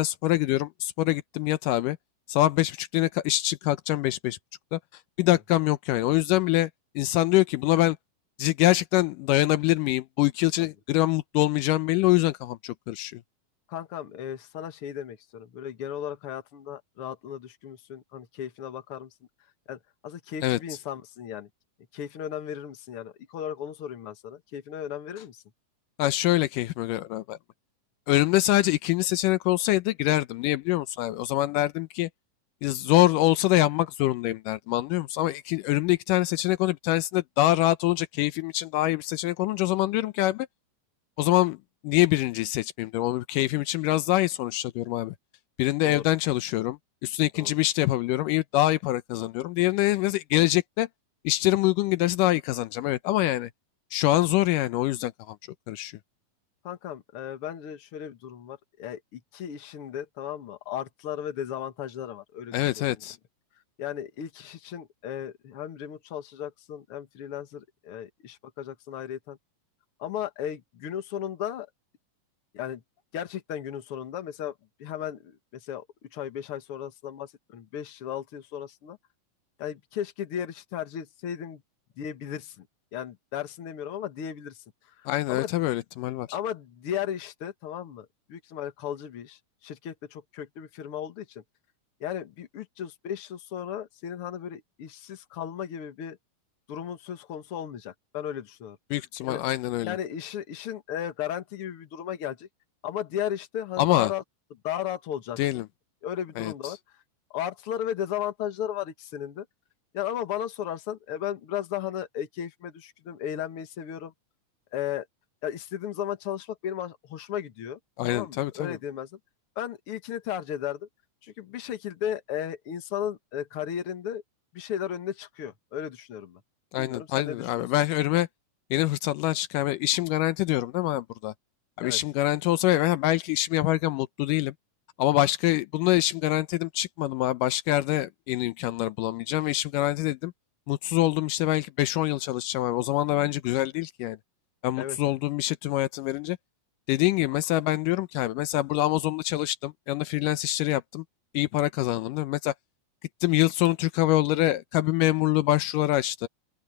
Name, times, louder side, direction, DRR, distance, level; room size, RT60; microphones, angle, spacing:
voice 1, 0.0-2.0 2.3-4.4 4.7-4.8 5.2-6.7 7.0-8.0 8.4-13.2 20.4-20.6 26.0-27.4 28.1-32.1 32.6-40.5 41.2-41.6 41.8-45.1 45.6-50.9 51.2-53.5 53.9-55.4 55.7-55.9 62.5-63.2 85.1-86.3 98.9-100.0 103.8-104.1 105.4-105.7 106.4-106.5 118.0-118.8 126.7-128.3 128.7-131.3 131.8-134.5 135.0-140.3 140.7-144.2 144.6-146.4 146.9-151.0 151.3-152.5 153.2-156.3, left 16 dB, 85° left, 2.3 m, -25 dB
voice 2, 13.7-19.1 19.7-21.5 21.9-25.4 45.8-46.0 47.3-47.5 56.6-63.0 63.8-69.4 70.0-71.7 72.5-72.8 73.1-74.5 74.8-79.0 79.6-81.6 82.0-82.7 82.9-84.6 85.0-85.5 86.3-91.4 92.0-96.2 96.7-98.8 99.2-99.4 99.8-102.5 102.8-104.2 104.6-105.6 106.0-106.8 107.3-109.5 109.9-114.1 114.7-115.1 115.4-117.8 118.1-119.1 119.6-120.9 121.2-124.2 124.5-126.4 126.8-127.7 131.8-132.0 144.8-145.0, left 10 dB, 50° left, 2.1 m, -35 dB
open air
omnidirectional pair, 3.8 m